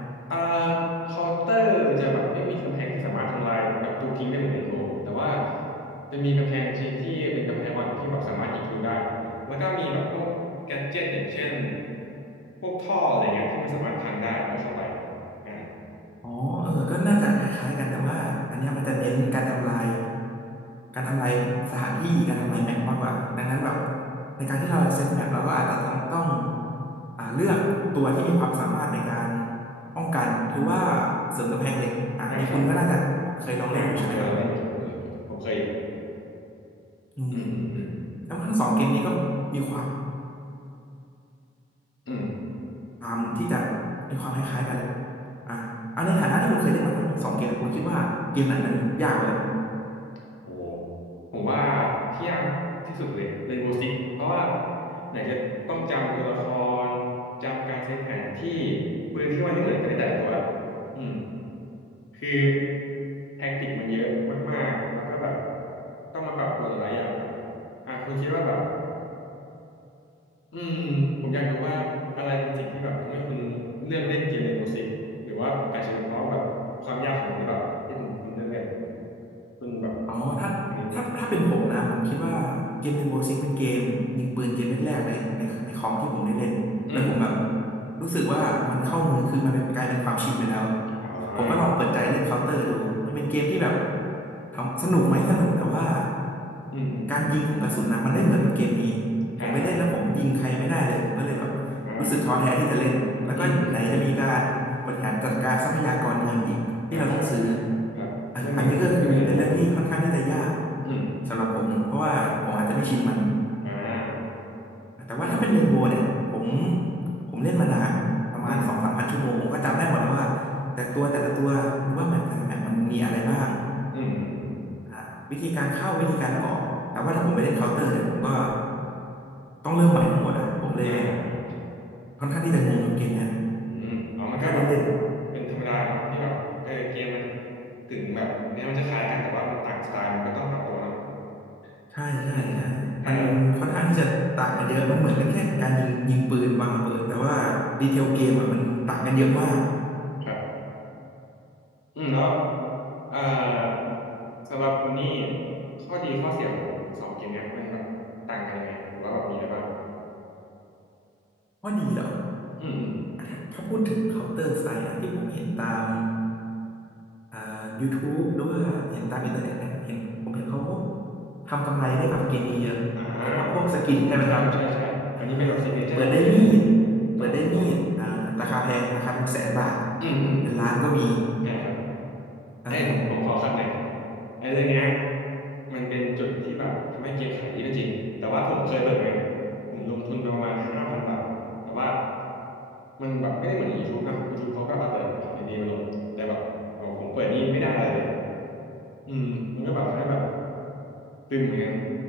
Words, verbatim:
อ่าเคาน์เตอร์จะแบบไม่มีกำแพงที่สามารถทำลายแบบทุบทิ้งได้เหมือนในโกแต่ว่าจะมีกำแพงที่ที่เป็นกำแพงวัดที่แบบสามารถยิงทะลุได้แล้วก็มีแบบพวกแกดเจ็ตอย่างเช่นพวกท่ออะไรเงี้ยที่มันสามารถพังได้เมื่อเข้าไปอ่าอ๋อเออก็น่าจะคล้ายๆกันแต่ว่าอันเนี้ยมันจะเน้นการทำลายการทำลายสถานที่การทำลายแมปมากกว่าดังนั้นแบบในการที่เราเซตแมปเราก็อาจจะต้องต้องอ่าเลือกตัวที่มีความสามารถในการป้องกันหรือว่าเสริมกำแพงเหล็กอ่าใช่ใช่นี่คุณก็น่าจะเคยลองเล่นอยู่ใช่ไหมครับ เคยลองเล่นอยู่เออผมเคยอยู่อืมอืมอืมอืมแล้วทั้งสองเกมนี้ก็มีความอืมความที่จะมีความคล้ายๆกันเลยอ่ะเอาในฐานะที่คุณเคยเล่นมาทั้งสองเกมคุณคิดว่าเกมไหนมันยากกว่ากันโอ้ผมว่าที่ยากที่สุดเลยเรนโบว์ซิกเพราะว่าไหนจะต้องจำตัวละครจำการเซตแผนที่ปืนที่ว่าที่เกิดขึ้นในแต่ละตัวอืม คือแท็กติกมันเยอะมากๆแล้วก็แบบต้องมาปรับตัวหลายๆอย่างอ่ะคุณคิดว่าแบบอืมผมอยากรู้ว่าอะไรเป็นสิ่งที่แบบทำให้คุณเลือกเล่นเกมเรนโบว์ซิกหรือว่าอาจจะเป็นเพราะแบบความยากของมันหรือเปล่าที่คุณคุณเลือกเล่นคุณแบบอ๋อถ้าถ้าถ้าเป็นผมนะผมคิดว่าเกม Rainbow Six เป็นเกมยิงปืนเกมแรกๆเลยในในคอมที่ผมได้เล่นอืมแล้วผมแบบรู้สึกว่ามันเข้ามือคือมันเป็นกลายเป็นความชินไปแล้วอ๋ผมก็ลองอเปิดใจเล่นเคาน์เตอร์ดูมันเป็นเกมที่แบบทำสนุกไหมสนุกแต่ว่าอืมการยิงของกระสุนนะมันได้เหมือนเกมนี้ผมไปเล่นอ่าแล้วผมยิงใครไม่ได้เลยผมก็เลยแบบรู้สึกท้อแท้ที่จะเล่นแล้วก็อืมอืมไหนจะมีการบริหารจัดการทรัพยากรเงินอีกที่เราต้องซื้อ ครับอันอันนี้ก็คือเป็นเรื่องที่ค่อนข้างที่จะยากอืมสำหรับผมเพราะว่าผมอาจจะไม่ชินมันอ่าแต่ว่าถ้าเป็นเรนโบว์เนี่ยผมผมเล่นมานานประมาณสองอืมสามพันชั่วโมงผมก็จำได้หมดแล้วว่าแต่ตัวแต่ละตัวหรือว่าแมปแต่ละแมปมันมีอะไรบ้างอืมอืมอ่าวิธีการเข้าวิธีการออกแต่ว่าถ้าผมไปเล่นเคาน์เตอร์เนี่ยผมก็ต้องเริ่มใหม่ทั้งหมดอ่ะผมเลยอ่า ค่อนข้างที่จะงงกับเกมเนี้ยอืมอ๋อมันก็แบบแค่ได้เล่นเป็นธรรมดาเนาะที่แบบเออเกมมันถึงแบบเนี้ยมันจะคล้ายกันแต่ว่ามันต่างสไตล์มันก็ต้องปรับตัวเนาะใช่ใช่อืมใช่อ่ามันค่อนข้างที่จะต่างกันเยอะมันเหมือนกันแค่การยิงยิงปืนวางระเบิดแต่ว่าดีเทลเกมอะมันต่างกันเยอะมาก ครับอืมแล้วเอ่อสำหรับคุณนี่ข้อดีข้อเสียของสองเกมเนี้ยมันแบบต่างกันยังไงหรือว่าแบบมีอะไรบ้างข้อดีเหรออืมอืมถ้าพูดถึง Counter Strike อะที่ผมเห็นตามอ่า YouTube หรือว่าเห็นตามอินเทอร์เน็ตเนี่ยเห็นผมเห็นเขาทำกำไรได้กับเกมนี้เยอะอ่เกี่ยวกับพวกาสกินใช่ไหมคใช่รับใช่ใช่อันนี้เป็นแบบซิกเนเจอร์เปิดได้มีดเปิดได้มีดอ่าราคาแพงราคาเป็นแสนบาทอืมอืมเป็นล้านก็มีนะครับเอ้ยผมผมออขอคำหนึ่งไอ้เรื่องเนี้ยมันเป็นจุดที่แบบทำให้เกมขายดีก็จริงแต่ว่าผมเคยเปิดมาผมลงทุนไปประมาณห้าพันบาทแต่ว่า มันแบบไม่ได้เหมือน YouTube นะ YouTube เขาก็เอาแต่ของดีๆมาลงแต่แบบโอ้ผมเปิดนี่ไม่ได้อะไรเลยอืมมันก็แบบทำให้แบบตึมเหมือนกัน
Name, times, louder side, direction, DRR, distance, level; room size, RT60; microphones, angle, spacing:
voice 1, 0.3-5.5 6.1-9.1 9.5-10.4 10.7-11.8 12.6-15.0 15.4-15.7 32.3-32.6 33.7-35.7 37.3-37.9 42.1-42.3 50.5-50.8 51.3-52.5 52.9-54.5 55.1-57.1 57.4-58.8 59.1-60.4 60.9-61.3 62.1-62.6 63.4-65.4 66.1-67.3 67.9-68.6 70.5-71.9 72.2-74.9 75.2-76.5 76.8-78.7 79.6-79.9 80.7-81.0 86.9-87.1 91.0-91.6 96.7-97.2 99.4-99.7 101.8-102.1 103.4-103.8 106.9-107.3 108.0-108.1 108.4-109.5 110.8-111.1 112.2-112.3 113.6-114.2 115.2-115.6 118.5-118.7 123.9-124.6 130.8-131.4 133.7-134.7 135.3-136.4 136.6-137.4 137.9-141.0 142.3-142.7 143.0-143.4 145.1-145.2 150.3-150.4 152.0-152.4 153.1-153.8 154.5-155.3 155.9-157.8 158.3-159.7 162.6-163.0 173.0-173.7 174.0-176.4 177.2-177.7 180.0-180.5 181.4-181.8 182.7-183.7 184.4-185.0 185.7-188.0 188.2-189.2 189.7-191.2 191.7-192.0 193.0-195.9 196.2-196.4 196.8-198.1 199.1-200.2 201.3-201.8, left 1 dB, 80° left, -2 dB, 0.6 m, -27 dB
voice 2, 16.2-20.1 20.9-23.8 24.4-26.5 27.2-27.7 27.9-29.5 30.0-33.0 33.4-34.3 37.2-37.6 38.3-39.2 39.5-39.9 43.0-43.7 44.1-44.8 45.5-45.7 46.0-49.5 80.1-80.6 80.9-86.7 86.9-87.4 88.0-90.8 91.4-93.8 94.5-96.1 97.1-99.0 99.4-101.5 102.0-104.6 104.8-106.6 106.9-107.6 108.3-110.6 111.3-113.4 115.1-116.8 117.3-120.4 120.8-123.6 124.9-126.7 126.9-128.6 129.6-131.1 132.2-133.4 134.3-135.0 135.5-135.9 141.9-149.7 161.6-162.2 163.2-166.1 167.3-170.8 171.5-172.8 173.2-174.5 175.2-175.6 176.0-176.7 177.2-179.8 180.4-181.2 182.6-183.0, equal, 10° left, -5 dB, 0.4 m, -24 dB
6.2 x 2.5 x 2.3 m, 2.7 s
head